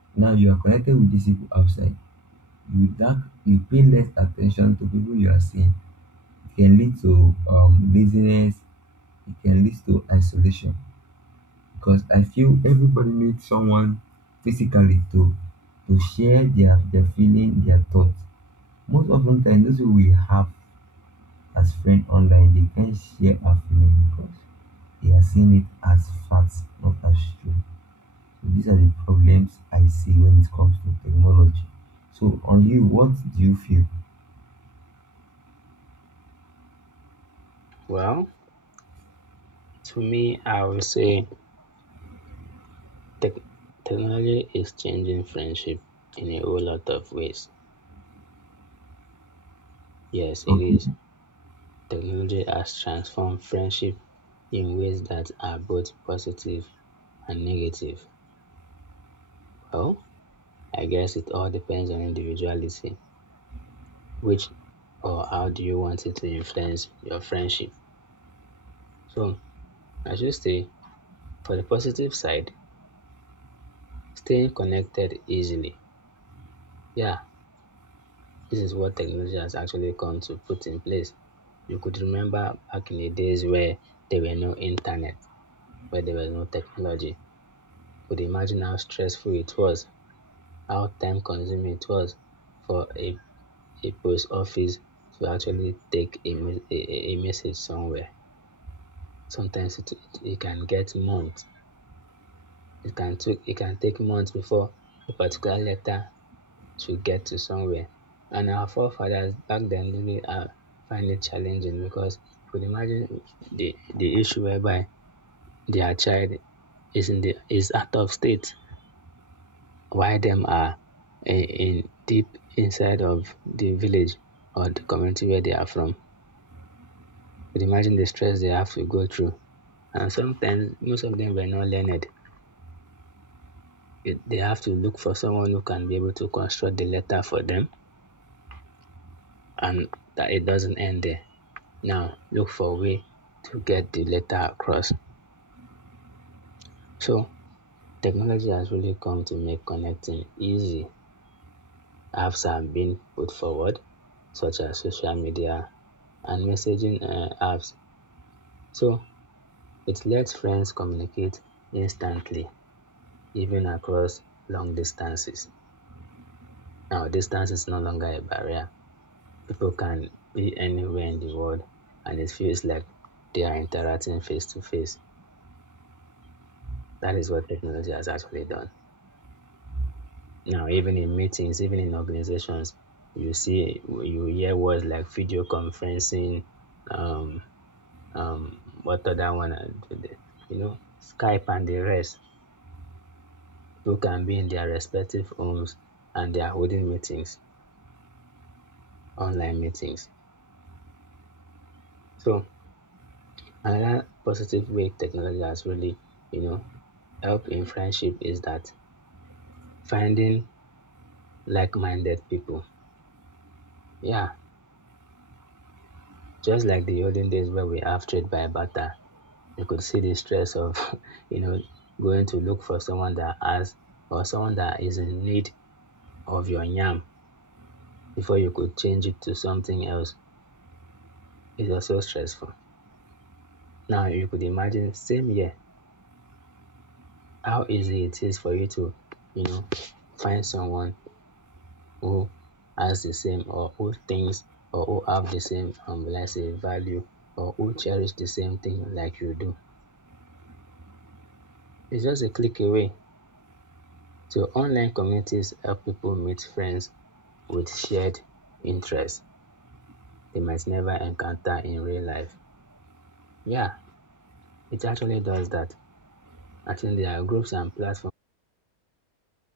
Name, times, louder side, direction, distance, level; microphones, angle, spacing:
voice 1, 0.2-2.0 2.7-5.7 6.6-8.5 9.4-10.7 11.8-14.0 14.4-15.4 15.9-18.1 18.9-20.5 21.5-24.4 25.0-26.5 26.8-27.5 28.4-31.6 32.2-33.9 50.5-50.9, right 2 dB, 15° right, 1.1 m, -17 dB
voice 2, 37.9-38.3 39.8-41.3 43.2-43.4 43.9-45.8 46.1-47.5 50.1-50.9 51.9-54.0 54.5-56.7 57.2-58.0 59.7-60.0 60.7-63.0 64.2-64.5 65.0-67.7 69.2-69.4 70.0-70.9 71.4-72.5 74.3-75.7 77.0-77.2 78.5-81.1 81.7-83.8 84.1-85.2 85.9-87.1 88.1-89.8 90.7-92.1 92.7-93.2 93.8-94.8 95.2-98.1 99.3-101.5 102.8-104.7 105.1-106.1 106.8-107.9 108.3-110.5 110.9-112.2 112.5-114.9 115.7-116.4 116.9-118.6 119.9-120.8 121.2-122.3 122.6-124.2 124.5-126.0 127.5-129.4 129.9-132.1 134.0-137.7 138.5-138.6 139.6-139.9 140.2-141.2 141.8-143.0 143.4-145.0 147.0-147.3 148.0-150.9 152.1-153.8 154.3-155.7 156.2-157.7 158.7-159.1 159.9-161.4 161.7-162.5 163.3-164.2 164.5-165.5 166.9-168.7 169.5-170.1 170.3-171.7 172.0-172.8 173.3-175.0 177.0-178.7 180.5-182.7 183.2-186.4 186.9-187.4 188.1-190.2 190.5-192.2 193.9-195.7 196.1-197.4 199.2-200.1 202.2-202.5 203.6-206.0 206.3-206.6 207.2-208.7 209.9-210.5 211.5-212.7 214.0-214.4 216.4-219.0 219.6-221.7 222.0-223.7 224.1-225.5 226.3-227.0 228.2-230.1 231.6-232.5 233.9-235.5 237.4-238.9 239.3-239.9 240.2-240.9 242.0-242.3 242.8-244.4 244.7-247.1 247.4-249.6 251.9-253.0 254.3-256.9 257.5-258.2 258.6-259.2 260.3-262.3 263.5-263.8 264.7-265.7 266.7-268.1, right 3 dB, 35° right, 2.4 m, -26 dB
omnidirectional pair, 1.5 m